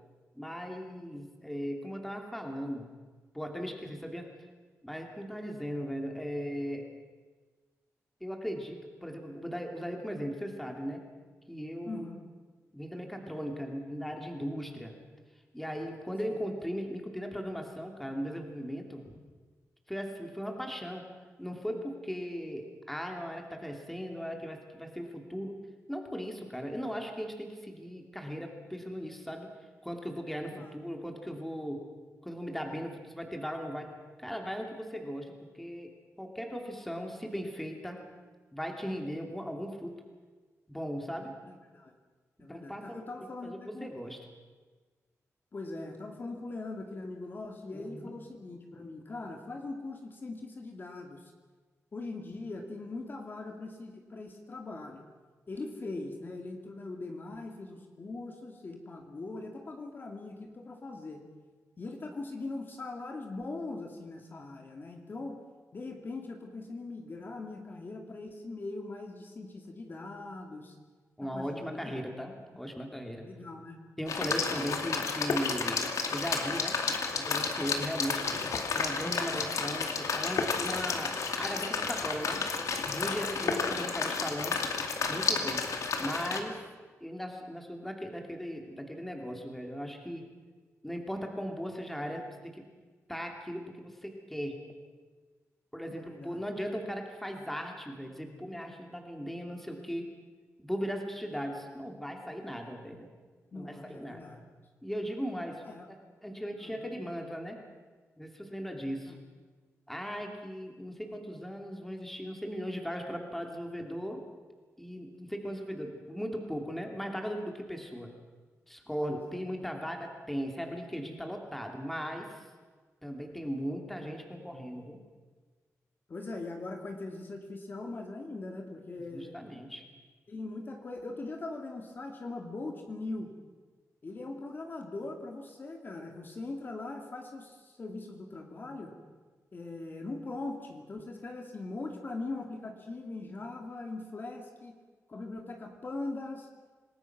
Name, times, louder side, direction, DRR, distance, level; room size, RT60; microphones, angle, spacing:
voice 1, 0.3-2.9 3.3-4.3 4.8-6.9 8.2-11.0 11.5-12.1 12.7-14.9 15.5-19.2 19.9-21.0 21.4-25.6 25.9-29.5 29.8-31.9 32.2-33.9 34.2-35.9 36.2-38.0 38.5-39.9 40.7-41.3 42.4-43.0 43.4-44.2 47.7-48.1 71.2-73.3 74.0-76.8 77.2-82.4 82.7-84.6 85.1-85.7 86.0-86.6 87.0-90.3 90.8-92.6 93.1-94.6 95.7-100.1 100.6-103.1 103.5-104.2 104.8-105.6 106.2-107.6 108.2-109.1 109.9-114.2 114.8-118.1 118.7-122.4 123.0-125.0 129.1-129.8, equal, 5° left, 2 dB, 2.8 m, -38 dB
voice 2, 11.9-12.2 16.3-16.4 30.5-30.7 41.5-41.9 42.4-43.9 45.5-51.3 51.9-55.0 55.5-61.2 61.8-65.4 65.7-70.8 71.2-72.0 73.2-73.8 83.5-83.7 95.9-96.5 103.5-104.5 105.6-105.9 106.6-106.9 109.1-109.2 119.1-119.4 126.1-129.4 130.3-133.3 134.0-138.9 139.5-144.8 145.1-146.5, left 2 dB, 40° left, 3 dB, 2.5 m, -41 dB
sound 1, 74.1-86.4, left 5 dB, 80° left, 2.4 m, -31 dB
27.0 x 19.5 x 6.1 m, 1.4 s
wide cardioid pair, 155°, 5 cm